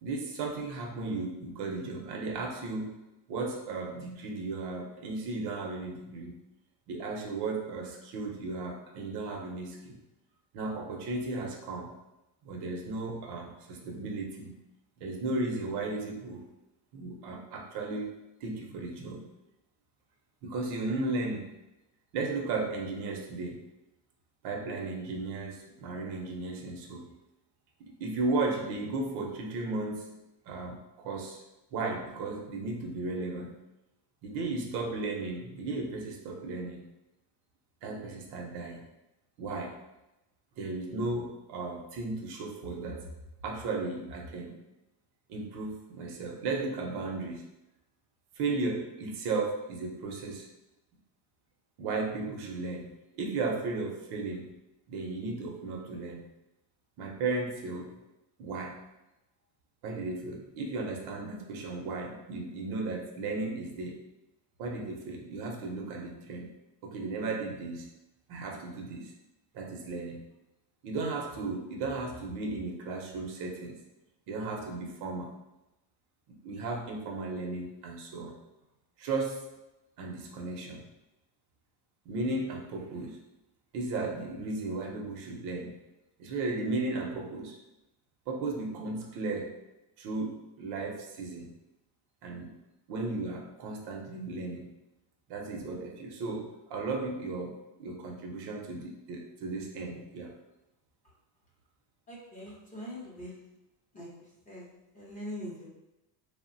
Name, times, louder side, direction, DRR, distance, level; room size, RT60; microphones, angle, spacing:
voice 1, 0.0-3.0 3.3-6.4 6.9-10.0 10.5-11.9 12.4-14.6 15.0-16.5 16.9-19.2 20.4-21.5 22.1-23.6 24.4-27.1 27.8-30.1 30.5-31.4 31.7-33.6 34.2-36.8 37.8-38.8 39.4-39.8 40.6-43.1 43.4-44.5 45.3-47.4 48.4-50.5 51.8-54.5 54.9-56.2 57.0-57.9 58.4-58.8 59.8-64.0 64.6-66.5 66.8-67.9 68.3-69.1 69.5-70.2 70.8-73.8 74.3-75.3 76.4-78.4 79.0-79.4 80.0-80.8 82.1-83.2 83.7-85.7 86.2-87.6 88.3-89.5 90.0-91.5 92.2-92.5 92.9-94.7 95.3-100.3, right 3 dB, 65° right, 1 dB, 0.7 m, -35 dB
voice 2, 102.1-103.3 103.9-104.1 104.5-104.7 104.9-105.8, equal, 20° left, -6 dB, 0.6 m, -42 dB
3.2 x 2.1 x 2.5 m, 0.96 s
cardioid pair, 155°, 42 cm